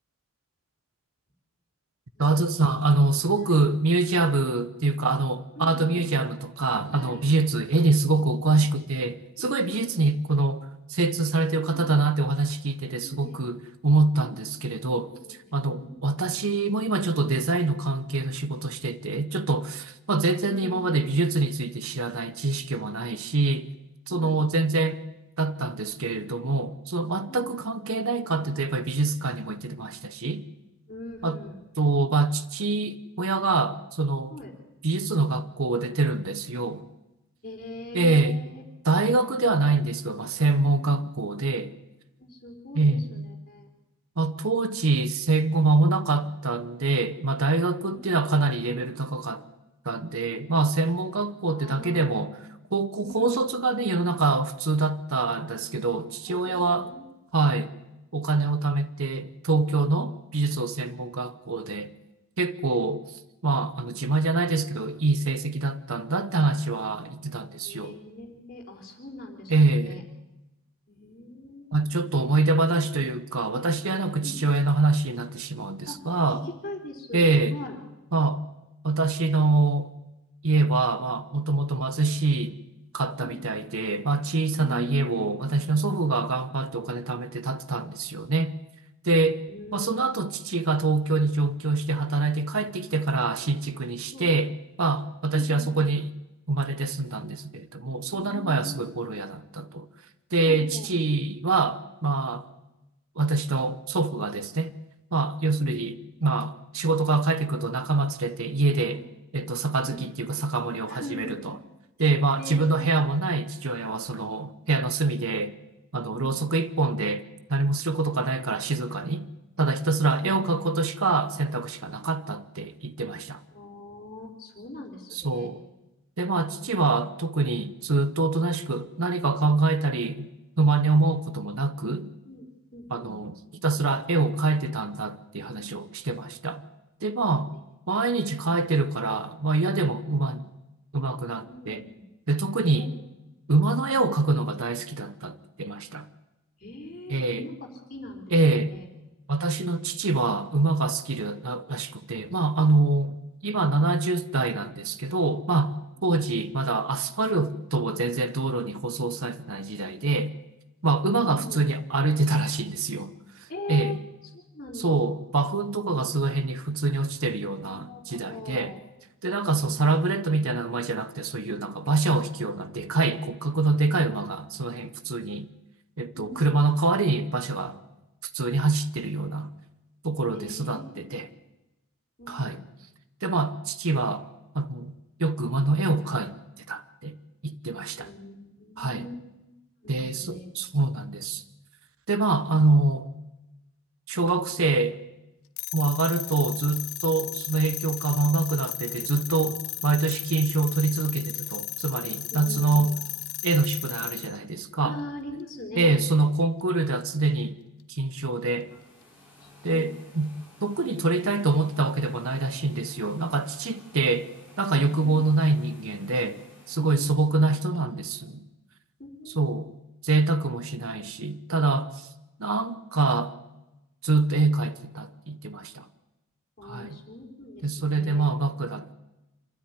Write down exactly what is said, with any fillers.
あずさん、あの、すごくミュージアムっていうか、あの、アートミュージアムとか、あの、美術、絵にすごくお詳しくて、すごい美術にこの精通されている方だなってお話聞いててすごく思ったんですけれど、あの、私も今ちょっとデザインの関係の仕事してて、ちょっと、まあ、全然ね今まで美術について知らない知識もないし、その、全然だったんですけれども、その全く関係ないかっていうと、やっぱり美術館にも行ってましたし、うあん。と、まあ、父親が、その、はい。美術の学校を出てるんですよ。で、え大学ではないんですけど、まあ、専門学校で、ー、すごいでえすね。まあ、当時戦後間もなかったんで、まあ、大学っていうのはかなりレベル高かったんで、まあ、専門学校ってだけでも、高校、高卒がね、世の中普通だったんですけど、父親は、はい、お金を貯めて、東京の美術を専門学校で、結構、まあ、あの、自慢じゃないですけど、いい成績だったんだって話は言ってたんですよ。えー、あ、そうなんでえすね。ええまあ、ちょっと思い出話というか、私ではなく父親の話になってしまうんであ、すが、聞きたいです。ええ、はい。まあ、私の家は、まあ、もともと貧しかったみたいで、まあ、小さな家を私の祖父が頑張ってお金貯めて建てたんですよね。で、まあ、その後父が東京に上京して働いて帰ってきてから新築にしうん。はい。て、まあ、私はそこに生まれて住んだんですけれども、そうなる前はすごいボロ屋だったと。で、ほうほ父は、まあ、私の祖父がですね、まあ、要するに、まあ、仕事から帰ってくると仲間連れて家で、えっと、杯っていうか酒盛りを始めると。で、まあ、う。自分の部屋もない父親はその部屋の隅で、あの、ろうそく一本で何もすることがないから静かに、ただひたすら絵を描くことしか選択肢がなかったって言ってました。ああ、そうなんですね。そう。で、まあ、父は特にずっとおとなしく何か考えたり不満に思うこともなく、うん。うん。うん。あの、ひたすら絵を描いてたんだっていう話をしてました。で、まあ、毎日描いてるから、まあ嫌でもうま、うまくなって、で、特に馬の絵を描くのが大好きだったって言ってました。えー、馬えが好きなんでえ、えすえ、ね。私の父は馬が好きららしくて、まあ、あの、今ななじゅう代なんですけど、まあ、当時まだアスファルトも全然道路に舗装されてない時代で、まあ、馬が普通に歩いてたらしいんですよ。えええ、ー、そうなんだ。そう、馬糞とかがその辺に普通に落ちてるような時代で、で、なんかそう、サラブレッドみたいな馬じゃなくて、そういうなんか馬車を引くようなでかい、骨格のでかい馬がその辺普通に、えっと、車の代わりに馬車が普通に走ってるようなところで育っえてて、ー、はい。で、まあ、父は、あの、よく馬の絵を描いてたって言ってました。はい。うん。で、そ、えそうなんです。で、まあ、あの、小学生も上がるとずっとその影響がままくなってて、ずっと毎年金賞を取り続けてたと。つまり、ー、夏の絵の宿題あるじゃないですか。あー、ありますで、ね。そのコンクールでは常に金賞で、で、特に取りたいと思ってたわけでもないらしいんですよ。なんか父って、なんか欲望のない人間で、すごい素朴な人なんです。うん。そう、贅沢もしないし、ただ、なんか、ずっと絵描いてたって言ってました。ああ、はい。そうなんでで、それですね。まあ、バッグだっ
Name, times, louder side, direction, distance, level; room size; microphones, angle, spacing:
voice 1, 2.2-10.6 10.9-23.7 24.1-25.0 25.4-30.4 31.2-31.4 31.8-34.3 34.8-36.8 37.9-38.4 38.8-41.7 42.7-43.3 44.2-49.4 49.8-52.3 52.7-56.9 57.3-57.7 58.1-61.9 62.4-63.0 63.4-67.9 69.5-70.0 71.7-76.4 77.1-77.6 78.1-78.4 78.8-79.9 80.4-82.5 82.9-88.5 89.0-89.4 89.7-94.5 94.8-96.1 96.5-99.9 100.3-102.5 103.2-104.7 105.1-105.9 106.2-109.0 109.3-111.6 112.0-115.5 115.9-119.3 119.6-123.4 125.1-125.6 126.2-130.3 130.6-132.1 132.9-136.6 137.0-137.5 137.9-140.5 140.9-141.8 142.3-142.9 143.5-146.1 147.1-147.4 148.3-148.7 149.3-153.2 153.4-155.7 156.0-160.3 160.8-163.1 163.7-164.0 164.8-168.7 169.2-175.5 176.0-177.8 178.3-179.5 180.0-181.3 182.3-182.6 183.2-184.3 184.5-184.9 185.2-186.4 186.7-187.2 187.4-188.1 188.8-189.1 189.9-191.4 192.1-193.1 194.1-195.0 195.7-202.9 203.4-205.0 205.8-207.6 207.9-208.7 209.6-210.3 210.6-214.3 214.6-216.4 216.7-218.5 219.3-219.7 220.0-222.1 222.4-223.3 224.0-225.9 226.7-227.0 227.6-228.9, right 3 dB, 80° right, 1.0 m, -25 dB
voice 2, 5.6-6.0 6.9-7.3 9.4-9.8 11.6-11.8 13.0-13.4 14.1-14.3 15.0-15.5 15.8-15.9 20.5-21.1 24.1-24.4 27.2-27.5 30.9-31.7 34.3-34.5 37.4-38.7 40.5-41.7 42.2-43.7 47.9-48.0 51.5-52.5 53.0-53.5 56.3-57.1 59.8-60.1 60.8-61.0 67.6-70.0 70.9-71.8 74.2-74.5 75.9-76.0 76.3-77.8 81.7-81.9 83.2-83.7 84.6-85.3 89.5-90.0 94.1-94.3 95.3-95.8 98.0-98.9 100.5-100.9 105.6-105.8 108.9-109.0 109.9-110.0 110.9-111.4 112.0-112.1 112.4-112.8 116.1-116.3 120.2-120.4 123.5-125.5 126.5-126.7 132.2-133.2 137.5-137.6 141.5-142.1 142.7-143.0 146.6-148.8 156.0-156.1 161.2-161.6 163.5-164.0 164.3-165.1 167.6-168.8 169.5-169.8 176.2-176.4 180.3-181.0 182.2-182.6 188.0-189.2 189.8-190.5 202.3-203.0 204.8-206.0 209.4-209.9 215.0-215.2 216.8-217.4 219.0-219.5 226.6-228.7, left 1 dB, 40° left, 4.0 m, -41 dB
sound 1, 195.6-204.4, left 16 dB, 80° left, 0.7 m, -35 dB
sound 2, 208.5-217.3, left 2 dB, 5° right, 5.5 m, -53 dB
27.0 x 13.0 x 9.9 m
head